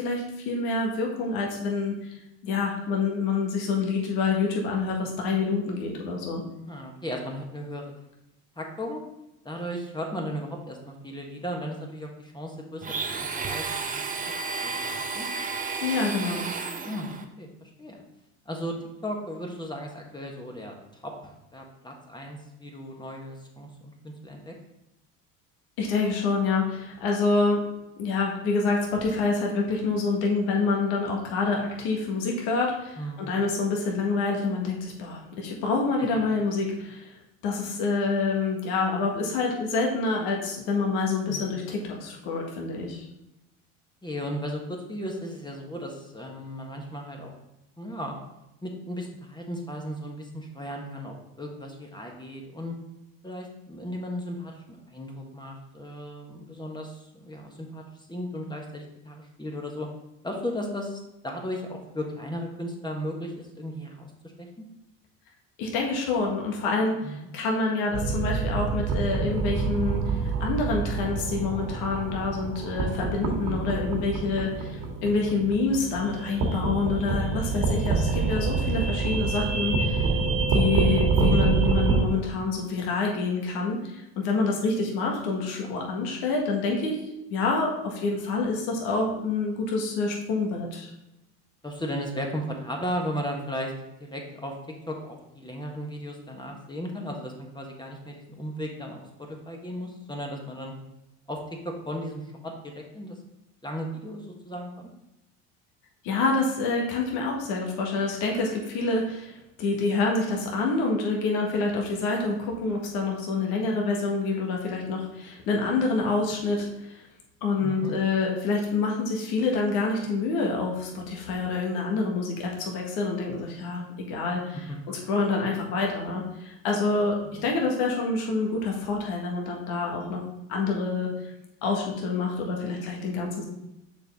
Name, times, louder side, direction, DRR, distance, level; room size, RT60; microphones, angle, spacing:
voice 1, 0.0-2.1 2.4-6.4 15.8-16.4 25.8-27.6 28.0-37.2 37.4-43.0 65.6-80.1 80.5-87.0 87.3-90.9 106.0-117.1 117.4-127.1 127.4-130.2 130.5-131.3 131.6-133.4, left 3 dB, 70° left, -1 dB, 1.7 m, -27 dB
voice 2, 6.5-7.9 8.6-9.0 9.4-14.0 14.4-15.3 16.8-18.0 18.4-23.7 24.0-24.5 33.0-33.3 36.0-36.2 41.3-41.6 44.0-47.3 47.8-48.2 48.6-52.8 53.2-54.5 54.9-57.8 58.1-59.9 60.2-64.1 64.4-64.6 67.0-67.3 81.3-81.4 91.6-93.7 94.0-94.5 94.9-100.7 101.3-103.2 103.6-104.9 117.6-117.9 124.7-124.8 127.3-127.5, equal, 10° left, 1 dB, 1.3 m, -36 dB
Domestic sounds home sounds, 12.8-17.3, right 4 dB, 20° right, 0.7 m, -32 dB
sound 1, 67.9-82.0, right 4 dB, 60° right, 1.8 m, -26 dB
6.6 x 4.7 x 3.5 m, 0.90 s
hypercardioid pair, 85°, 38 cm